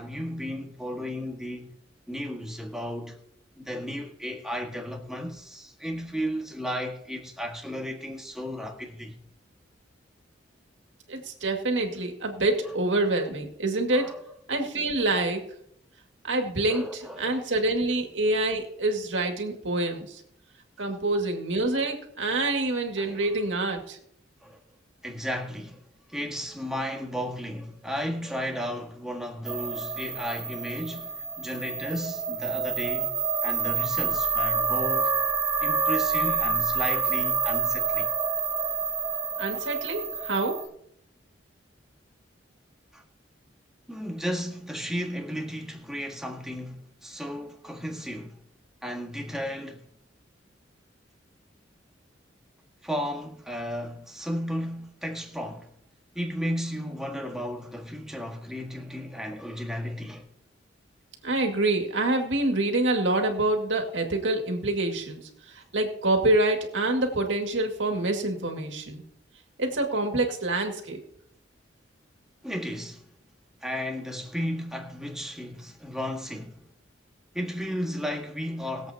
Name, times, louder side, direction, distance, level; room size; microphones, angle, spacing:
voice 1, 0.0-1.7 2.1-3.2 3.5-9.2 12.6-12.7 13.9-14.2 16.7-17.5 20.8-20.9 23.0-23.4 24.4-24.6 25.0-25.8 26.1-33.1 33.4-35.2 35.6-38.1 42.9-43.0 43.9-48.4 48.8-49.8 52.8-55.7 56.1-60.2 72.4-73.0 73.6-76.6 77.3-78.9, equal, 5° right, 1.7 m, -34 dB
voice 2, 11.1-14.1 14.5-15.4 16.2-20.2 20.8-24.0 39.4-40.6 61.2-69.0 69.6-71.0, right 2 dB, 85° right, 2.1 m, -26 dB
sound 1, 29.4-40.6, right 5 dB, 20° right, 1.4 m, -28 dB
21.5 x 8.0 x 2.9 m
head